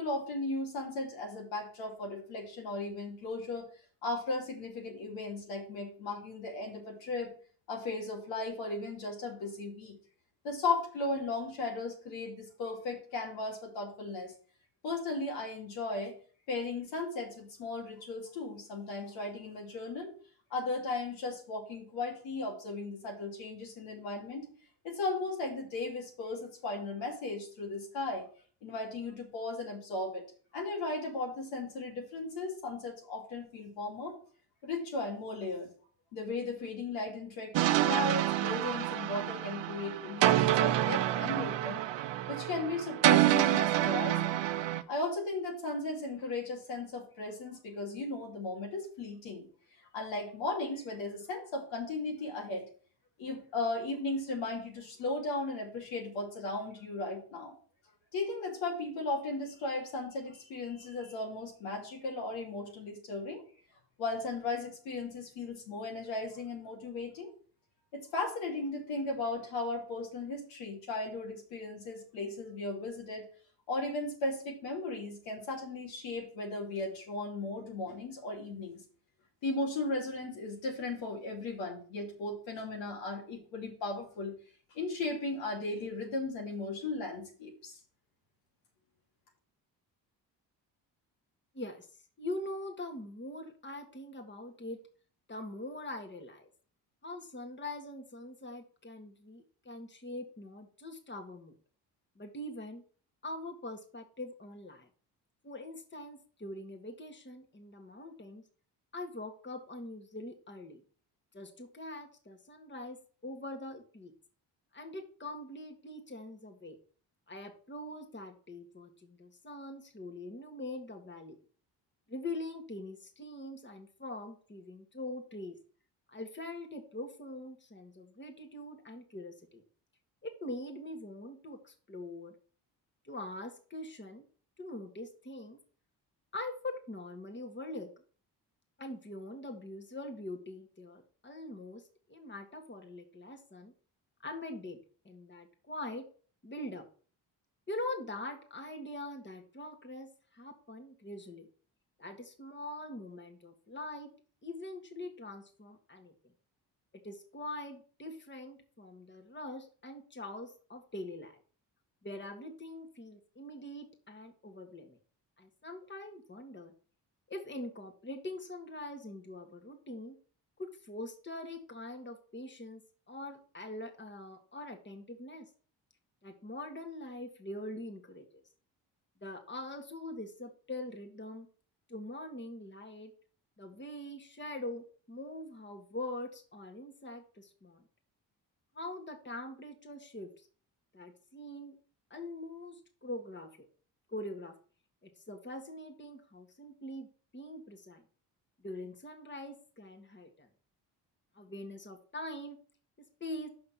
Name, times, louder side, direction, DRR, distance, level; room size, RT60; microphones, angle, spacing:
voice 1, 0.0-3.7 4.0-7.3 7.7-10.0 10.4-14.3 14.8-16.2 16.5-20.1 20.5-24.5 24.8-28.3 28.6-30.3 30.5-34.2 34.6-35.7 36.1-41.8 42.3-44.4 44.9-49.5 49.9-52.7 53.2-57.5 58.1-63.4 64.0-67.3 67.9-73.3 73.7-78.8 79.4-84.3 84.7-87.7, left 2 dB, 90° left, 0 dB, 2.9 m, -36 dB
sound 1, 37.5-44.8, right 14 dB, 75° right, 0.8 m, -28 dB
voice 2, 91.5-91.9 92.2-94.8 95.3-96.5 97.0-101.5 102.2-102.8 103.2-104.9 105.4-108.4 108.9-110.8 111.3-114.1 114.7-116.8 117.3-121.4 122.1-125.5 126.1-129.6 130.2-132.3 133.0-134.2 134.6-135.6 136.3-137.9 138.8-141.8 142.1-143.7 144.2-144.8 145.1-146.0 146.4-146.8 147.7-151.5 152.0-154.1 154.4-156.1 157.0-161.3 162.0-165.0 165.4-166.7 167.3-170.2 170.6-172.8 173.1-175.5 176.2-178.4 179.2-181.5 181.9-183.1 183.6-187.8 188.8-190.5 190.9-191.8 192.1-193.7 194.1-194.5 195.0-197.1 197.3-198.0 198.6-200.5 201.4-202.6 203.2-203.5, left 1 dB, 25° left, 3 dB, 1.9 m, -43 dB
6.0 x 5.7 x 7.0 m, 0.42 s
supercardioid pair, 65°, 44 cm